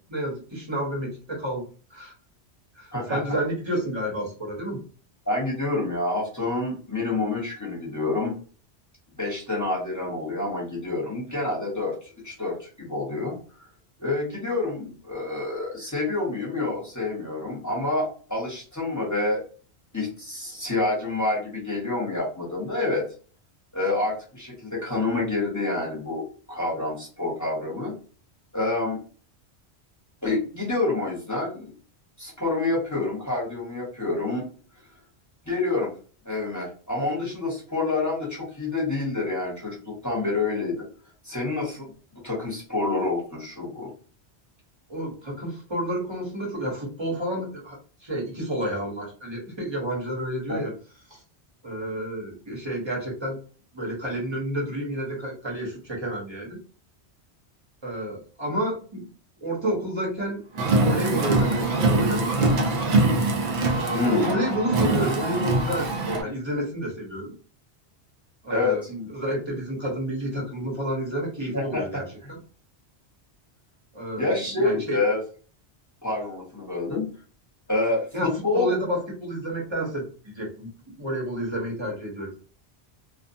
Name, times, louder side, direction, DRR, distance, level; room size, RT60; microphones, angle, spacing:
voice 1, 0.1-2.1 2.7-4.8 44.9-50.7 51.1-51.2 51.6-53.4 53.7-56.6 57.8-59.0 59.4-62.5 63.7-67.3 68.4-72.0 73.9-75.0 78.1-80.1 80.3-80.7 81.0-82.3, right 1 dB, 25° right, -2 dB, 0.9 m, -30 dB
voice 2, 5.2-8.3 9.2-11.9 12.2-13.7 14.0-19.4 19.9-23.0 23.7-27.9 28.5-29.0 30.2-31.7 32.2-34.5 35.4-35.9 36.2-40.8 41.2-41.9 42.2-43.9 63.9-64.3 68.5-68.8 71.5-71.8 72.2-72.3 74.2-75.2 76.0-77.1 77.7-78.7, left 2 dB, 15° left, -4 dB, 1.1 m, -27 dB
Car, 60.6-66.2, right 2 dB, 55° right, 0.7 m, -23 dB
2.5 x 2.3 x 2.6 m, 0.40 s
omnidirectional pair, 1.1 m